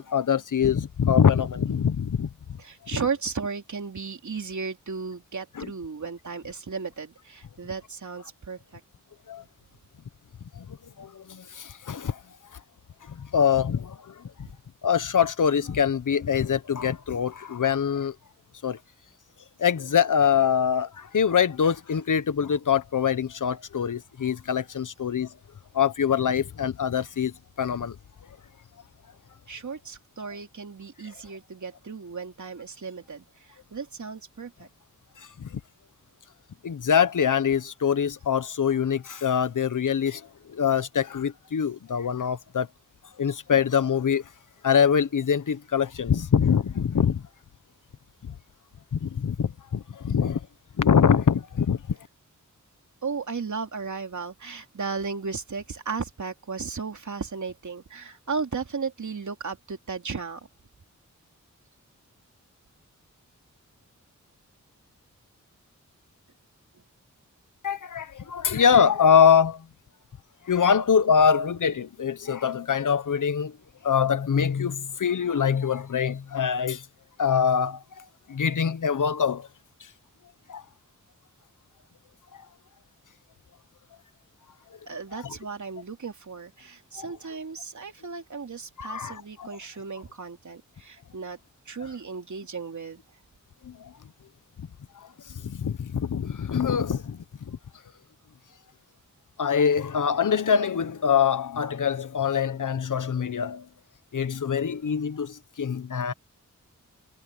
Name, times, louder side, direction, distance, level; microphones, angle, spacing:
voice 1, 0.0-2.3 5.6-5.7 9.3-9.4 10.5-12.2 12.5-12.6 13.0-14.5 14.8-18.1 18.6-18.8 19.6-25.3 25.7-27.9 35.2-35.6 36.6-42.7 43.2-44.2 44.6-47.2 48.2-48.3 48.9-50.5 50.8-52.0 67.6-69.7 70.4-73.6 73.8-76.8 77.2-79.5 79.8-79.9 80.5-80.6 85.1-85.3 87.0-87.1 88.8-89.5 93.6-93.9 94.9-97.6 99.4-103.7 104.1-106.1, left 7 dB, 80° left, 1.2 m, -24 dB
voice 2, 2.6-8.8 29.5-34.7 53.0-60.5 84.9-91.4 91.7-93.0, right 5 dB, 70° right, 3.2 m, -35 dB
wide cardioid pair, 85°, 31 cm